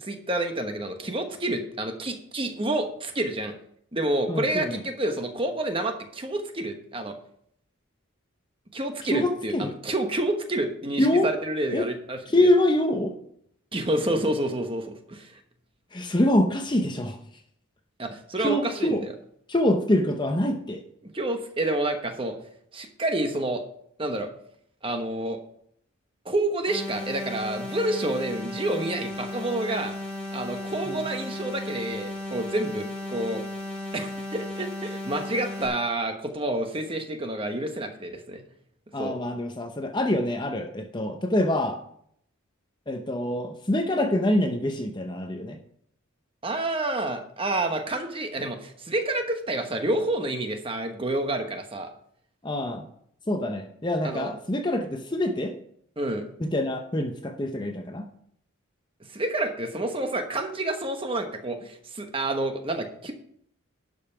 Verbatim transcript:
ツイッターで見たんだけど、あの木をつける、あの木、木をつけるじゃん。でも、これが結局、その高校でなまって気をつける、あの、気をつけるっていう、あの気を気をつけるって認識されてる例であるらしくて。気はよ気を、そうそうそうそうそうそう。それはおかしいでしょ。あ、それはおかしいんだよ。気をつけることはないって。気をつけ、でもなんかそう、しっかりその、なんだろう、あの、口語でしか、え、だから文章で字を見ない若者が、あの、口語な印象だけで、こう全部、こう、間違った言葉を生成していくのが許せなくてですね。ああ、まあでもさ、それあるよね、ある。えっと、例えば、えっと、すべからく何々べしみたいなのあるよね。ああ、ああ、まあ漢字、あ、でも、すべからく自体はさ、両方の意味でさ、語用があるからさ。ああ、そうだね。いや、なんか、すべからくってすべてうん。みたいな風に使ってる人がいたかな。すべからくってそもそもさ、漢字がそもそもなんかこう、す、あの、なんだっけ、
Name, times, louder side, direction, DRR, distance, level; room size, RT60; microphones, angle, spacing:
voice 1, 0.0-3.5 3.9-7.2 8.7-12.5 13.7-15.3 18.0-19.0 21.1-22.4 22.7-23.6 24.0-24.3 24.8-25.4 26.2-29.9 30.3-33.4 33.9-38.4 39.0-39.2 46.4-51.9 54.0-54.3 56.0-56.2 59.1-63.1, right 1 dB, 25° right, 6 dB, 1.1 m, -29 dB
voice 2, 4.3-4.8 9.0-9.7 11.0-11.3 11.7-11.9 12.3-13.1 15.9-17.2 18.4-19.1 19.5-20.8 30.9-31.0 38.9-41.8 42.9-45.6 52.4-52.9 53.3-55.5 56.4-58.1, left 1 dB, 20° left, 6 dB, 0.7 m, -25 dB
sound 1, 26.7-35.7, left 1 dB, 5° left, 2.6 m, -35 dB
11.5 x 5.5 x 5.8 m, 0.68 s
head